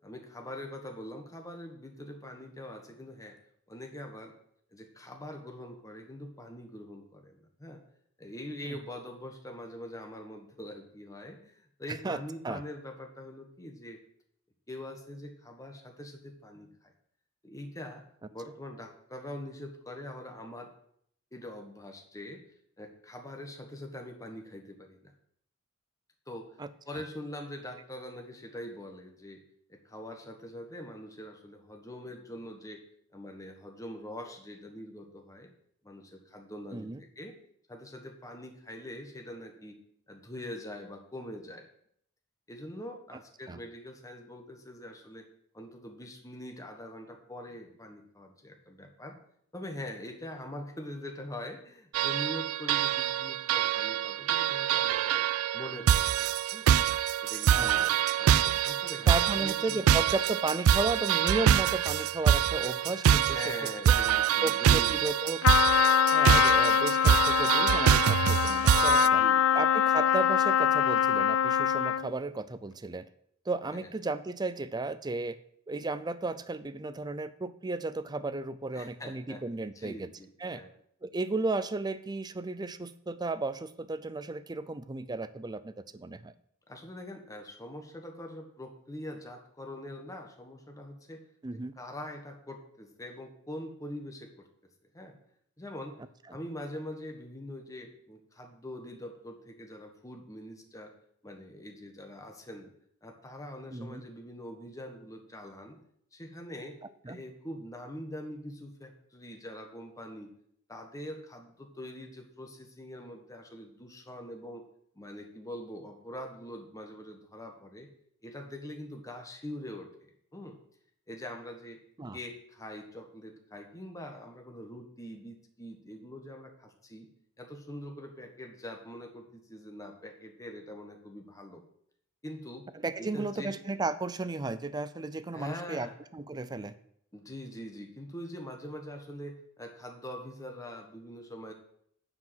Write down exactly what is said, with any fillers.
আমি খাবারের কথা বললাম। খাবারের ভিতরে পানিটাও আছে। কিন্তু হ্যাঁ, অনেকে আবার যে খাবার গ্রহণ করে কিন্তু পানি গ্রহণ করে না। হ্যাঁ? এই, এই হুম। বদ অভ্যাসটা মাঝে, মাঝে আমার মধ্যেও আরকি হয়। তো এই পানি আচ্ছা। পানের ব্যাপারটা হলো কি যে কেউ আছে যে খাবার সাথে, সাথে পানি খায়। তো এইটা আচ্ছা। বর্তমান ডাক্তাররাও নিষেধ করে আবার আমার এটা অভ্যাস যে অ্যা খাবারের সাথে, সাথে আমি পানি খাইতে পারি না। তো আচ্ছা। পরে শুনলাম যে ডাক্তাররা নাকি সেটাই বলে যে এ খাওয়ার সাথে, সাথে মানুষের আসলে হজমের জন্য যে আ মানে হজম রস যেটা নির্গত হয় মানুষের খাদ্যনালী হুম। থেকে, সাথে, সাথে পানি খাইলে সেটা নাকি আ ধুয়ে যায় বা কমে যায়। এজন্য আজকের আচ্ছা। মেডিকেল সায়েন্স বলতেছে যে আসলে অন্তত বিশ মিনিট আধা ঘন্টা পরে পানি খাওয়ার যে একটা ব্যাপার। তবে হ্যাঁ, এটা আমার ক্ষেত্রে যেটা হয় যে নিয়ত করি যে বিশ মিনিট পরে পানি খাবো। কিন্তু দেখা যায় অনেক সময় মনে থাকে না। হুম? এটা কিন্তু খারাপ অভ্যাস। তবে হ্যাঁ, তার মানে পানি হচ্ছে যে পর্যাপ্ত পানি খাওয়া এবং নিয়ম মতো পানি খাওয়ার একটা অভ্যাস কিন্তু হ্যাঁ, সেক্ষেত্রে এটা কিন্তু খুবই রোগ জরুরি। প্রতিরোধক হ্যাঁ, এ বেশ খানিকটা জরুরি আমাদের স্বাস্থ্যের জন্য। বেশ চমৎকার! আপনি খাদ্যাভ্যাসের কথা বলছিলেন, আপনি সুষম খাবারের কথা বলছিলেন। তো আমি হ্যাঁ, একটু জানতে চাই যেটা যে, এই যে আমরা তো আজকাল বিভিন্ন ধরনের প্রক্রিয়াজাত খাবারের উপরে অনেকখানি ডিপেন্ডেন্ট জি, হয়ে গেছি। জি, হ্যাঁ? হ্যাঁ। তো এগুলো আসলে কি শরীরের সুস্থতা বা অসুস্থতার জন্য আসলে কিরকম ভূমিকা রাখে বলে আপনার কাছে মনে হয়? আসলে দেখেন আ সমস্যাটা তো আসলে প্রক্রিয়াজাতকরণের না। সমস্যাটা হচ্ছে হু, যে হু। কারা এটা করতেছে এবং কোন পরিবেশে করতেছে, হ্যাঁ? যেমন আচ্ছা। আমি মাঝে, মাঝে বিভিন্ন ওই যে উম খাদ্য অধিদপ্তর থেকে যারা ফুড মিনিস্টার মানে এই যে যারা আছেন আ তারা অনেক হু, হু। সময় যে বিভিন্ন অভিযানগুলো চালান, সেখানে আচ্ছা। এ খুব নামি দামি কিছু ফ্যাক্টরি যারা কোম্পানি তাদের খাদ্য তৈরির যে প্রসেসিং এর মধ্যে আসলে দূষণ এবং মানে কি বলবো অপরাধগুলো মাঝে, মাঝে ধরা পড়ে। এটা দেখলে কিন্তু গা শিউরে ওঠে। হুম? এই যে আমরা যে না। কেক খাই, চকোলেট খাই কিংবা আমরা কোন রুটি, বিস্কিট এগুলো যে আমরা খাচ্ছি, এত সুন্দর করে প্যাকেটজাত মনে করতেছি যে না প্যাকেটের এটা মনে হয় খুবই ভালো। কিন্তু মানে প্যাকেজিং এটা গুলো তো যে বেশ খানিকটা আকর্ষণীয় হয়, যেটা আসলে যেকোনো মানুষকেই হ্যাঁ। আকর্ষণ করে ফেলে। জি, জি, জি। কিন্তু ওই যে মাঝে, মাঝে আসলে আ খাদ্য অফিসাররা বিভিন্ন সময়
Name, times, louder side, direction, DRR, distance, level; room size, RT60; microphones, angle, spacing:
voice 1, 0.0-3.4 3.7-4.3 4.7-7.8 8.2-14.0 14.7-16.9 17.4-18.0 18.3-20.7 21.3-22.4 22.8-25.1 26.3-26.5 26.9-29.4 29.7-32.8 33.1-35.5 35.8-37.3 37.7-39.8 40.1-41.7 42.5-45.3 45.5-49.2 49.5-55.2 55.5-56.7 57.2-59.8 63.3-65.0 69.0-69.6 73.7-73.9 78.7-80.7 86.7-91.2 91.5-94.5 94.9-95.2 95.6-96.0 96.3-100.9 101.2-102.7 103.0-105.8 106.1-106.8 107.1-110.3 110.7-114.6 114.9-117.9 118.2-120.6 121.1-121.8 122.1-127.1 127.4-131.6 132.2-132.7 133.0-133.5 135.3-135.9 137.1-141.5, left 1 dB, 15° left, 3 dB, 1.3 m, -43 dB
voice 2, 12.0-12.6 26.6-26.7 36.7-37.0 43.5-43.6 57.6-57.7 59.1-64.0 64.4-65.4 66.1-69.2 69.5-73.1 73.5-75.4 75.7-80.1 80.4-80.6 81.0-86.3 91.4-91.7 103.7-104.0 107.0-107.2 122.0-122.2 132.8-136.7, right 3 dB, 20° right, 13 dB, 0.4 m, -34 dB
sound 1, 51.9-69.1, right 10 dB, 85° right, 0.3 m, -25 dB
Trumpet, 65.4-72.1, left 9 dB, 70° left, 0.4 m, -24 dB
9.5 x 5.0 x 7.4 m, 0.69 s
head